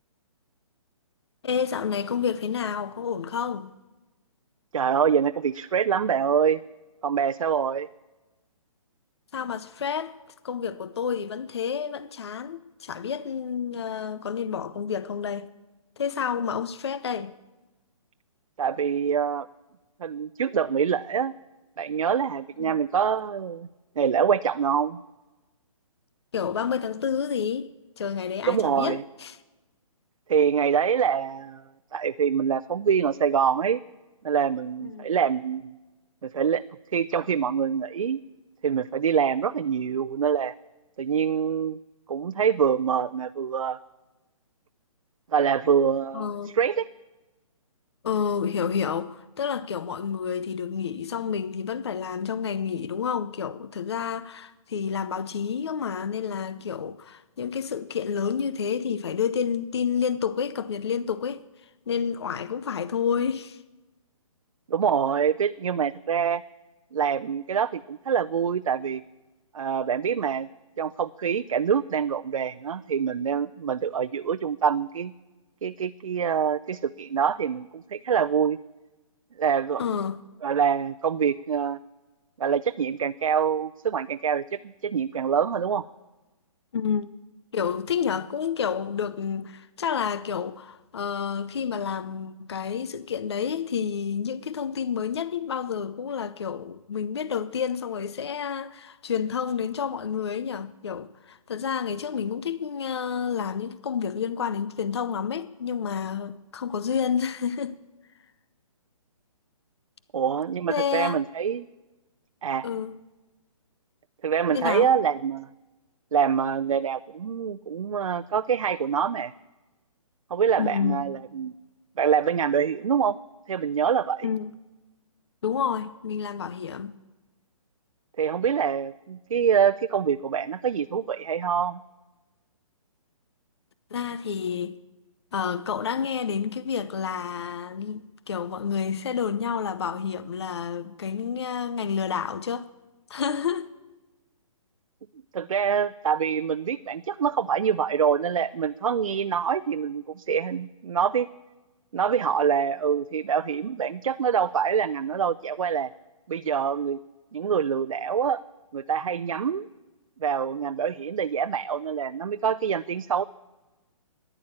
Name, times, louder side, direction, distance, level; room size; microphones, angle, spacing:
voice 1, 1.4-3.7 9.3-10.2 10.4-15.5 16.0-17.3 22.6-22.8 26.3-27.7 28.0-29.4 34.8-35.1 46.1-46.6 48.0-61.4 61.9-63.6 79.8-80.2 86.7-87.1 87.5-107.7 110.7-111.2 112.6-113.0 114.5-114.9 120.6-121.1 124.2-124.5 125.4-126.9 133.9-134.8 135.3-142.7 143.1-143.7, left 7 dB, 50° left, 0.6 m, -29 dB
voice 2, 4.7-6.6 7.0-7.9 18.6-19.5 20.0-21.3 21.8-23.7 24.0-25.0 28.5-29.0 30.3-31.6 31.9-33.8 34.2-35.7 36.2-36.6 36.9-38.2 38.6-40.5 41.0-41.8 42.1-43.8 45.3-46.9 64.7-66.4 66.9-69.0 69.5-70.5 70.8-75.1 75.6-78.6 79.4-79.8 80.4-81.8 82.4-85.8 110.1-111.7 112.4-112.7 114.2-115.5 116.1-119.3 120.3-121.5 122.0-123.2 123.5-124.3 128.2-131.8 145.3-151.3 151.9-155.9 156.3-157.0 157.3-158.4 158.7-159.7 160.2-163.2, right 7 dB, 70° right, 0.6 m, -25 dB
15.0 x 11.0 x 8.7 m
hypercardioid pair, 175°, 18 cm